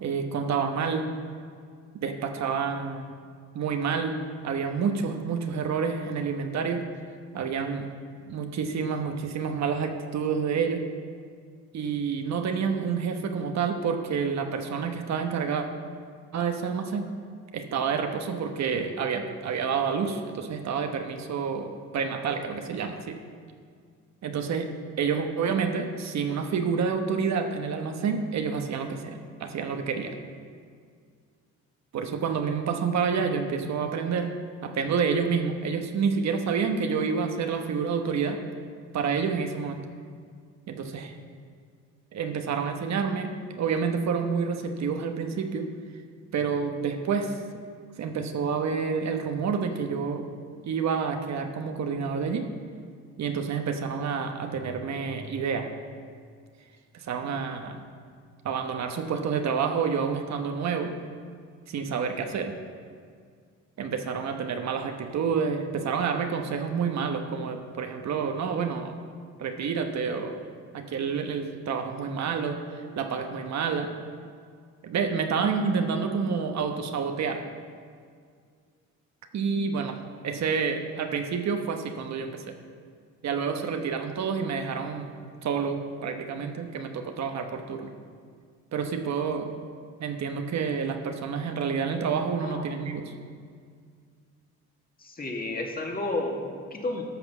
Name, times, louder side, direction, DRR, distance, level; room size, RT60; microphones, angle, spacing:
voice 1, 0.0-1.1 2.0-3.1 3.5-6.9 7.3-7.9 8.3-10.8 11.7-15.7 16.3-17.1 17.5-23.2 24.2-24.7 25.0-30.1 31.9-34.4 34.6-38.4 38.9-39.8 40.7-41.2 42.1-45.7 46.3-47.4 48.0-50.3 50.6-52.5 53.2-55.7 56.9-57.8 58.4-60.9 61.7-62.6 63.8-69.0 69.4-70.4 70.7-73.9 74.8-77.4 79.3-80.0 80.2-82.6 83.2-85.1 85.4-87.9 88.7-89.5 90.0-93.1, right 6 dB, 65° right, 5 dB, 1.0 m, -28 dB
voice 2, 95.0-97.0, left 2 dB, 30° left, 1 dB, 1.9 m, -31 dB
12.5 x 6.1 x 5.9 m, 2.1 s
cardioid pair, 90°, 30 cm